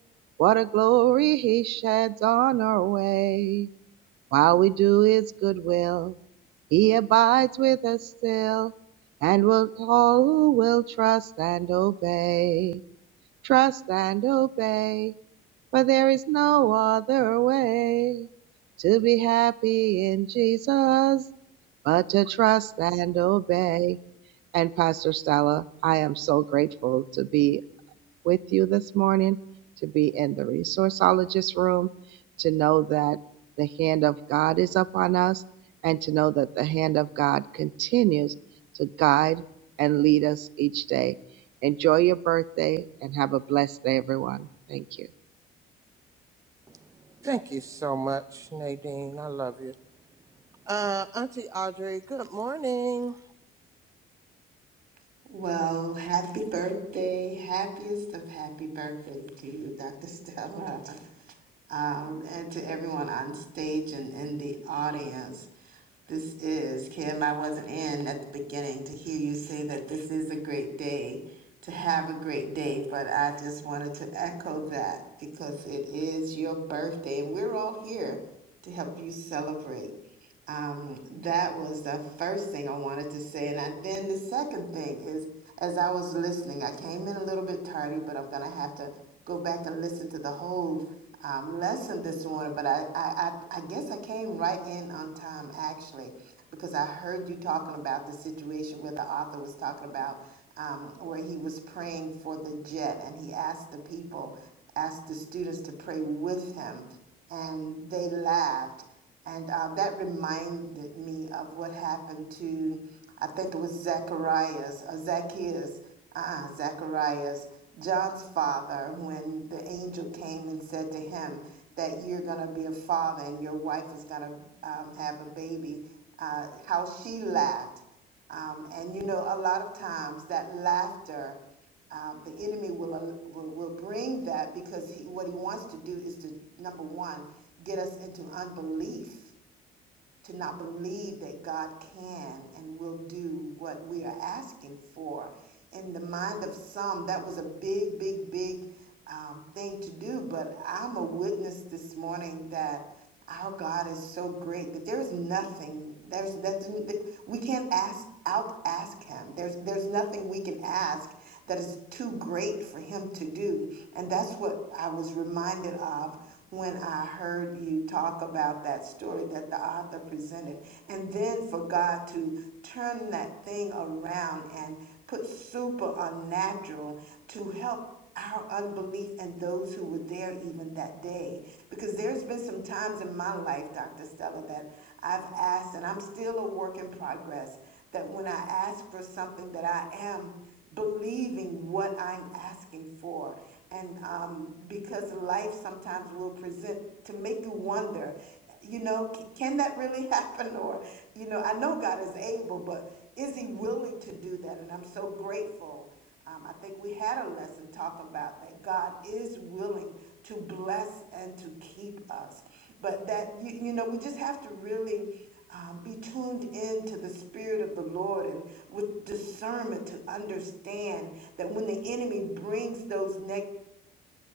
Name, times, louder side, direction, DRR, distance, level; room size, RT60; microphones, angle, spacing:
voice 1, 0.4-3.7 4.3-6.2 6.7-8.7 9.2-12.8 13.4-15.1 15.7-18.3 18.8-21.2 21.8-24.0 24.5-27.6 28.2-29.4 29.8-31.9 32.4-33.2 33.6-35.4 35.8-38.3 38.8-39.4 39.8-41.1 41.6-45.1, right 17 dB, 80° right, 20 dB, 0.7 m, -23 dB
voice 2, 47.2-49.7 50.7-53.2, right 4 dB, 20° right, 12 dB, 0.7 m, -31 dB
voice 3, 55.2-61.0 61.7-65.8 66.1-71.2 71.6-78.2 78.6-79.9 80.5-85.3 85.6-88.9 89.3-90.9 91.2-96.1 96.6-100.2 100.6-104.4 104.8-106.8 107.3-108.7 109.2-112.8 113.2-115.7 116.1-117.5 117.7-121.4 121.8-125.8 126.2-127.7 128.3-131.4 131.9-137.2 137.6-139.2 140.2-145.3 145.7-148.6 149.1-152.8 153.3-177.8 178.1-187.5 187.9-190.3 190.7-193.3 193.7-202.8 203.2-205.9 206.3-209.9 210.2-215.1 215.5-223.4, right 5 dB, 60° right, 9 dB, 4.5 m, -33 dB
29.5 x 10.5 x 9.3 m, 0.79 s
cardioid pair, 110°, 17 cm